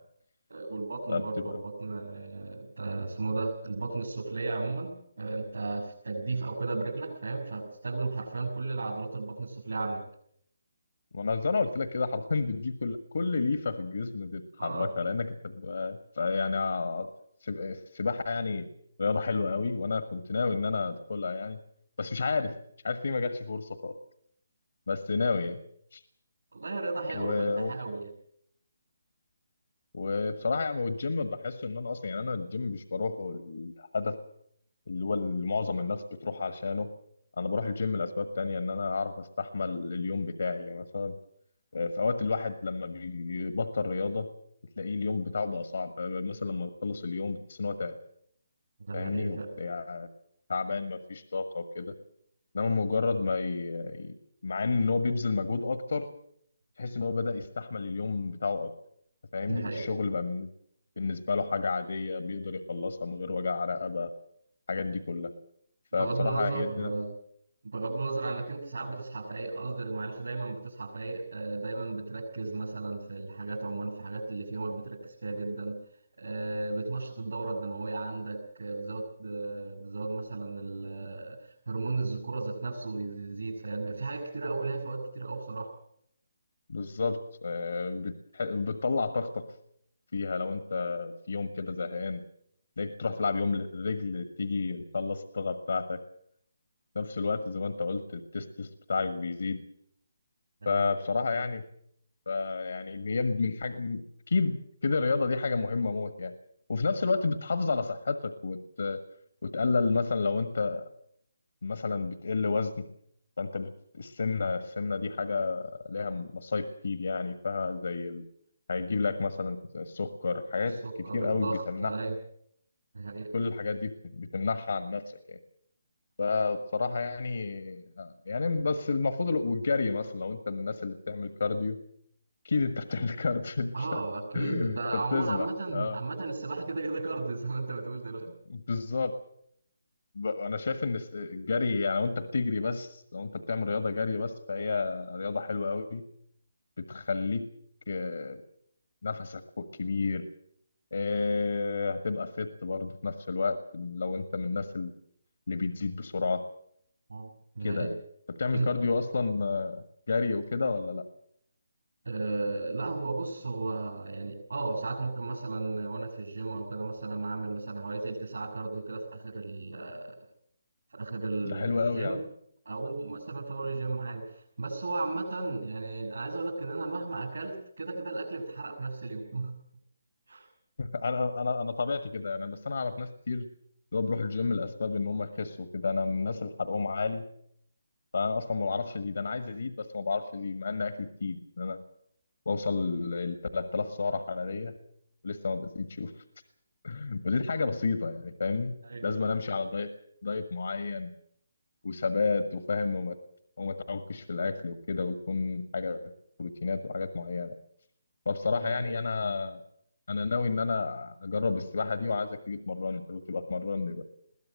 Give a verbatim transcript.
والبطن برضه فبتبقى البطن آه، آه، اسمه ده البطن السفلية عموما. آه، انت في التجديف او كده برجلك فاهم، فبتستخدم حرفيا كل العضلات البطن السفلية عندك. وانا زي ما قلت لك كده حرفيا بتجيب كل كل ليفه في الجسم بتحركها، اه. لانك انت بتبقى يعني سب- السباحه يعني رياضه حلوه قوي، وانا كنت ناوي ان انا ادخلها يعني، بس مش عارف مش عارف ليه ما جاتش فرصه خالص، بس ناوي يعني. والله هي رياضة حلوة فانت و- حاول يعني. وبصراحه يعني والجيم بحس ان انا اصلا يعني انا الجيم مش بروحه الهدف اللي هو اللي معظم الناس بتروح عشانه. انا بروح الجيم لاسباب تانية، ان انا اعرف استحمل اليوم بتاعي يعني مثلا. آه، في اوقات الواحد لما بيبطل رياضه بتلاقيه اليوم بتاعه بقى صعب، بقى مثلا لما يخلص اليوم بتحس ان هو تعب، ده فاهمني، حقيقي فعلا. وبتلاقيه تعبان مفيش طاقه وكده. انما مجرد ما ي... ي- مع ان هو بيبذل مجهود اكتر، تحس ان هو بدأ يستحمل اليوم بتاعه اكتر، ده فاهمني. حقيقي. الشغل بقى من- بالنسبه له حاجه عاديه بيقدر يخلصها من غير وجع رقبه، الحاجات دي كلها. بغض فبصراحه هي النظر دي. بغض النظر عنك انت ساعات بتصحى فايق، قصدي معلش دايما بتصحى فايق، آه، دايما بتركز مثلا في الحاجات عموما، في الحاجات اللي في يومك بتركز فيها جدا. آه، بتنشط الدورة الدموية عندك، آه، بتزود آه، بتزود مثلا ال- آه، هرمون الذكورة ذات نفسه بيزيد، فاهم في حاجات كتيرة أوي، ليها فوائد كتيرة أوي بصراحة. بالظبط، آه، بتح- بتطلع طاقتك فيها. لو انت في يوم كده زهقان تلاقيك تروح تلعب يوم رجل، تيجي تخلص الطاقه بتاعتك. في نفس الوقت زي ما انت قلت التستس بتاعك بيزيد. ده حقيقي. فبصراحه يعني فيعني هي من حاجه اكيد كده، الرياضه دي حاجه مهمه موت يعني. وفي نفس الوقت بتحافظ على صحتك وت... وتقلل مثلا لو انت مثلا بتقل وزن، فانت بت... السمنه السمنه دي حاجه ليها مصايب كتير يعني، فيها زي ال... هيجيب لك مثلا السكر، حاجات كتير السكر، قوي الضغط، بتمنعها. أيوة. ده حقيقي. كل الحاجات دي بتمنعها عن نفسك يعني. فبصراحة يعني يعني بس المفروض والجري مثلا لو انت من الناس اللي بتعمل كارديو، اكيد انت بتعمل كارديو. انت اه اكيد، انت انت عموما بتسبح عامة اه. عامة السباحة كده كده كارديو زي ما انت بتقول دلوقتي. بالظبط. ب- انا شايف ان الس- الجري يعني لو انت بتجري بس، لو انت بتعمل رياضة جري بس، فهي رياضة حلوة قوي. بتخليك آه، نفسك فوق كبير. آه، هتبقى فت برضه في نفس الوقت لو انت من الناس اللي بتزيد بسرعة اه ده كده يعني. حقيقي. انت بتعمل كارديو اصلا آه، جري وكده ولا لا؟ أه لا، هو بص، هو يعني اه ساعات ممكن مثلا وانا في الجيم او كده مثلا اعمل مثلا حوالي تلت ساعه كارديو كده في اخر ال في اخر ده ال- حلو قوي يعني. الجيم، او مثلا في اول الجيم عادي. بس هو عامه يعني انا عايز اقول لك ان انا مهما اكلت كده كده الاكل بيتحرق في نفس اليوم. انا انا انا طبيعتي كده يعني، بس انا اعرف ناس كتير اللي هو بيروحوا الجيم لاسباب ان هم يخسوا كده. انا من الناس اللي حرقهم عالي، فانا اصلا ما بعرفش ازيد. انا عايز ازيد بس ما بعرفش ازيد مع ان اكل كتير. انا بوصل ل ثلاثة آلاف سعره حراريه ولسه ما بزيدش. ودي حاجه بسيطه يعني، فاهمني. لازم أنا ايوه. امشي على دايت دايت معين وثبات وفاهم، وما وما تعوقش في الاكل وكده، ويكون حاجه بروتينات وحاجات معينه. فبصراحه يعني انا انا ناوي ان انا اجرب السباحه دي، وعايزك تيجي تمرني وتبقى تمرني بقى.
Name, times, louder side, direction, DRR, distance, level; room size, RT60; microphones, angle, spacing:
voice 1, 0.5-10.0 14.6-14.9 26.5-28.1 48.8-49.5 59.5-59.9 66.0-67.1 67.6-75.8 76.2-85.7 100.6-100.9 120.7-122.2 122.9-123.3 133.7-138.3 157.1-157.3 157.5-157.9 158.5-158.7 162.0-170.1 170.9-172.2 172.6-179.5 180.3-180.5 198.8-199.3 208.5-208.8, right 3 dB, 75° right, -3 dB, 6.3 m, -34 dB
voice 2, 1.1-1.6 11.1-17.1 17.4-18.7 19.0-21.6 22.0-22.5 22.8-23.9 24.9-25.6 25.9-26.0 27.1-27.7 29.9-34.2 34.9-36.9 37.4-41.2 41.7-44.3 44.8-48.0 48.9-50.1 50.5-51.9 52.5-54.1 54.4-56.1 56.8-58.7 59.3-60.5 61.0-64.1 64.7-65.3 65.9-66.9 86.7-89.4 90.1-92.2 92.8-96.0 96.9-99.6 100.6-101.6 102.3-106.3 106.7-109.0 109.4-110.8 111.6-112.8 113.4-118.2 118.7-120.8 121.1-121.9 123.3-125.4 126.2-131.8 132.4-134.0 134.3-135.5 135.7-136.0 138.5-139.1 140.1-146.0 146.8-147.5 147.9-148.4 149.0-150.3 150.9-154.9 155.5-156.4 157.6-158.0 158.4-161.0 171.4-172.2 180.8-183.5 183.9-187.3 188.1-191.8 192.4-194.7 195.2-196.1 196.8-198.7 199.0-199.9 200.2-201.1 201.8-203.2 203.6-206.0 206.4-207.5 208.2-209.6 210.1-214.0, left 4 dB, 65° left, 10 dB, 1.6 m, -31 dB
21.5 x 16.5 x 7.7 m, 0.70 s
figure-of-eight pair, 145°, 0 cm